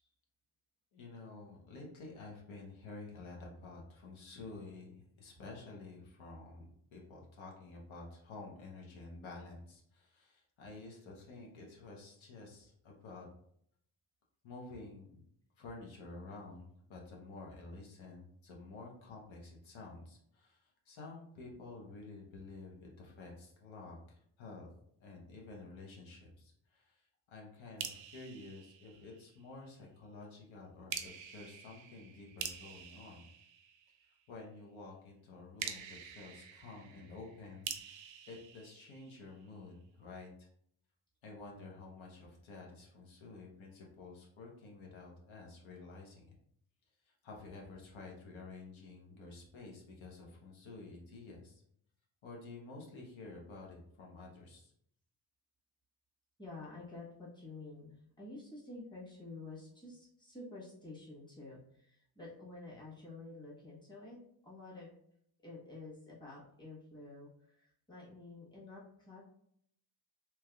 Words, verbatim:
You know, lately I've been hearing a lot about feng shui, especially from people talking about home energy and balance. I used to think it was just about moving furniture around, but the more I listen, the more complex it sounds. Some people really believe it affects luck, health, and even relationships. I'm kind of curious if it's more psychological or if there's something deeper going on. When you walk into a room that feels calm and open, it does change your mood, right? I wonder how much of that is feng shui principles working without us realizing it. Have you ever tried rearranging your space because of feng shui ideas? Or do you mostly hear about it from others? Yeah, I get what you mean. I used to think feng shui was just superstition too, but when I actually look into it, a lot of it is about airflow, lightning, and not clutter.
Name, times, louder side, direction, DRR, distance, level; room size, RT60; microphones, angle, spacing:
voice 1, 0.9-13.3 14.4-15.2 15.6-24.0 24.4-24.7 25.0-33.3 34.0-40.5 41.2-46.3 47.0-51.6 52.2-54.7, left 3 dB, 75° left, -2 dB, 0.9 m, -51 dB
sound 1, 27.8-29.5 30.9-34.2 35.6-39.5, right 8 dB, 65° right, 0.5 m, -46 dB
voice 2, 56.4-64.2 64.4-64.9 65.4-69.2, left 2 dB, 10° left, -6 dB, 1.2 m, -50 dB
3.4 x 2.9 x 2.3 m, 0.68 s
cardioid pair, 120°, 48 cm